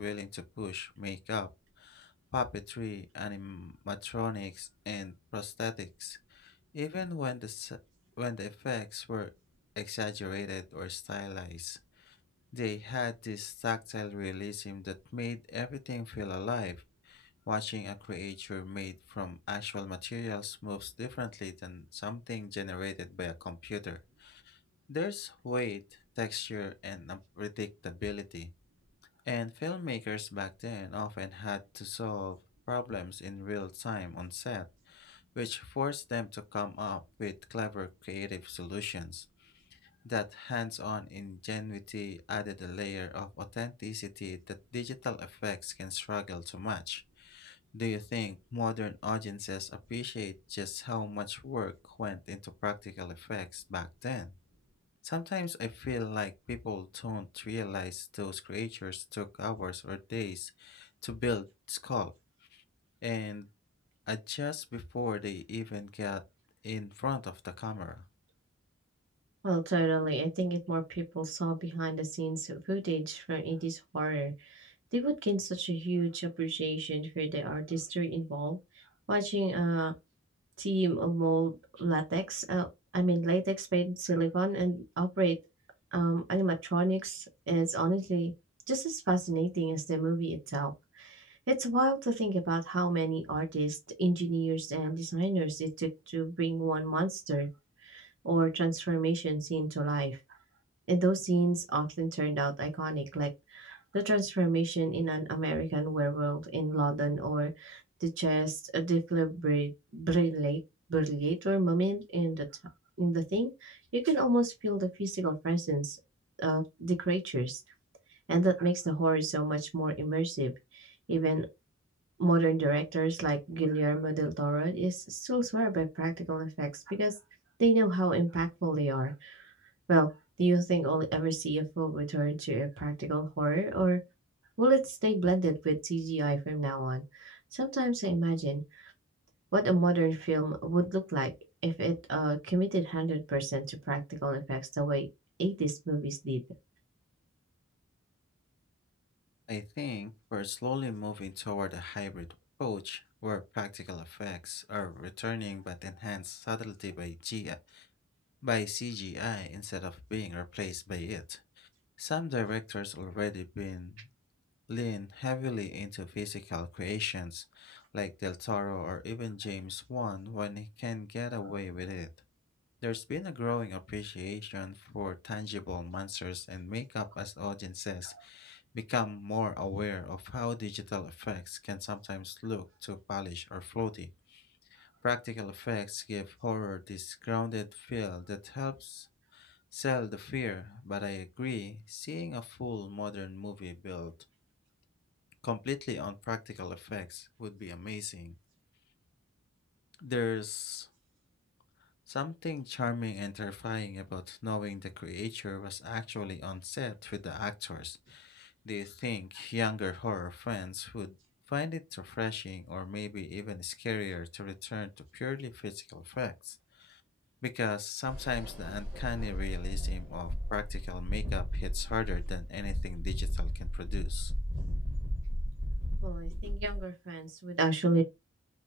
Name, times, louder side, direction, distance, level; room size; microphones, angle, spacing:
voice 1, 0.0-1.5 1.8-7.8 8.2-9.3 9.8-11.8 12.1-12.2 12.5-16.7 17.1-24.6 24.9-25.8 26.2-28.5 29.3-32.4 32.7-39.2 40.0-54.3 55.0-62.1 62.5-62.6 63.0-63.5 64.1-66.2 66.6-68.0 149.5-152.3 152.6-157.9 158.4-161.7 162.0-164.0 164.7-172.1 172.8-184.4 184.8-189.1 189.3-194.1 195.4-198.3 200.0-200.9 202.1-211.2 211.5-217.0 217.4-224.3, left 5 dB, 50° left, 0.4 m, -37 dB
voice 2, 69.4-78.6 79.1-79.9 80.6-81.5 81.8-82.7 82.9-85.4 85.9-88.3 88.7-97.5 97.8-100.2 100.9-110.6 110.9-112.5 113.0-116.0 116.4-117.6 118.3-121.5 122.2-127.1 127.6-129.4 129.9-130.1 130.4-134.0 134.6-138.9 139.5-141.3 141.6-145.1 145.4-146.4 171.4-171.5 173.5-173.6 178.0-178.1 226.0-228.0, right 2 dB, 70° right, 0.7 m, -30 dB
sound 1, 218.1-226.8, equal, 10° right, 1.1 m, -34 dB
3.0 x 2.2 x 2.5 m
head